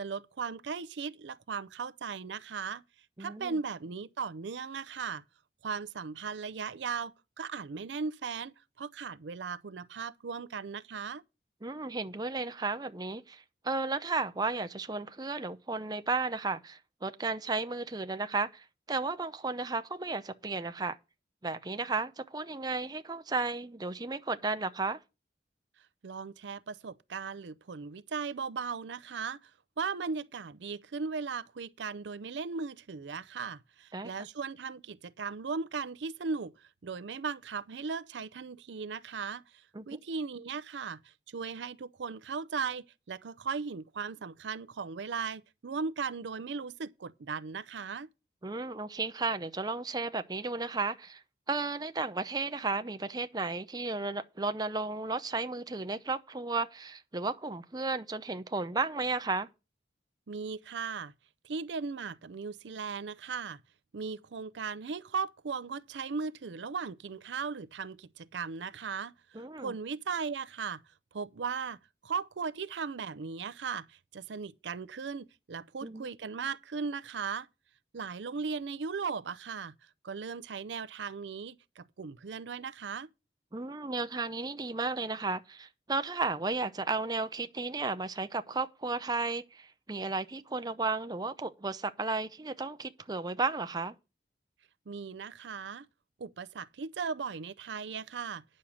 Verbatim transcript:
จะลดความใกล้ชิดและความเข้าใจนะคะ อืถ้าเป็นแบมบนี้ต่อเนื่องอะค่ะความสัมพันธ์ระยะยาวก็อาจไม่แน่นแฟ้นเพราะขาดเวลาคุณภาพร่วมกันนะคะ อืมเห็นด้วยเลยนะคะแบบนี้เออแล้วถ้าหากว่าอยากจะชวนเพื่อนหรือคนในบ้านนะคะลดการใช้มือถือนะนะคะแต่ว่าบางคนนะคะก็ไม่อยากจะเปลี่ยนนะคะแบบนี้นะคะจะพูดยังไงให้เข้าใจโดยที่ไม่กดดันเหรอคะลองแชร์ประสบการณ์หรือผลวิจัยเบาๆนะคะว่าบรรยากาศดีขึ้นเวลาคุยกันโดยไม่เล่นมือถืออะค่ะได้แล้วชค่ะวนทำกิจกรรมร่วมกันที่สนุกโดยไม่บังคับให้เลิกใช้ทันทีนะคะอือฮึวิธีนี้อะค่ะช่วยให้ทุกคนเข้าใจและค่อยๆเห็นความสำคัญของเวลาร่วมกันโดยไม่รู้สึกกดดันนะคะ อืมโอเคค่ะเดี๋ยวจะลองแชร์แบบนี้ดูนะคะเออในต่างประเทศนะคะมีประเทศไหนที่รณรณรงค์ลดใช้มือถือในครอบครัวหรือว่ากลุ่มเพื่อนจนเห็นผลบ้างไหมอะคะมีค่ะที่เดนมาร์กกับนิวซีแลนด์นะคะมีโครงการให้ครอบครัวงดใช้มือถือระหว่างกินข้าวหรือทำกิจกรรมนะคะอืมผลวิจัยอะค่ะพบว่าครอบครัวที่ทำแบบนี้อะค่ะจะสนิทกันขึ้นและพูดคุยอืม กันมากขึ้นนะคะหลายโรงเรียนในยุโรปอะค่ะก็เริ่มใช้แนวทางนี้กับกลุ่มเพื่อนด้วยนะคะ อืมแนวทางนี้นี่ดีมากเลยนะคะแล้วถ้าหากว่าอยากจะเอาแนวคิดนี้เนี่ยมาใช้กับครอบครัวไทยมีอะไรที่ควรระวังหรือว่าบทบทสักอะไรที่จะต้องคิดเผื่อไว้บ้างเหรอคะมีนะคะอุปสรรคที่เจอบ่อยในไทยอะค่ะ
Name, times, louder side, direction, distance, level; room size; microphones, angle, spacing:
voice 1, 0.0-2.8 3.2-5.2 5.6-7.1 7.4-11.2 26.0-29.5 29.8-48.1 60.3-61.1 61.4-63.6 63.9-70.8 71.1-71.8 72.0-77.5 77.9-79.7 80.0-83.1 94.9-95.9 96.2-98.4, right 5 dB, 90° right, 0.5 m, -37 dB
voice 2, 3.2-3.6 11.6-21.0 21.4-25.0 33.9-34.1 39.7-40.0 48.4-51.2 51.5-59.5 69.3-69.7 75.8-76.1 83.5-93.9, right 3 dB, 20° right, 0.6 m, -34 dB
9.9 x 6.4 x 7.1 m
head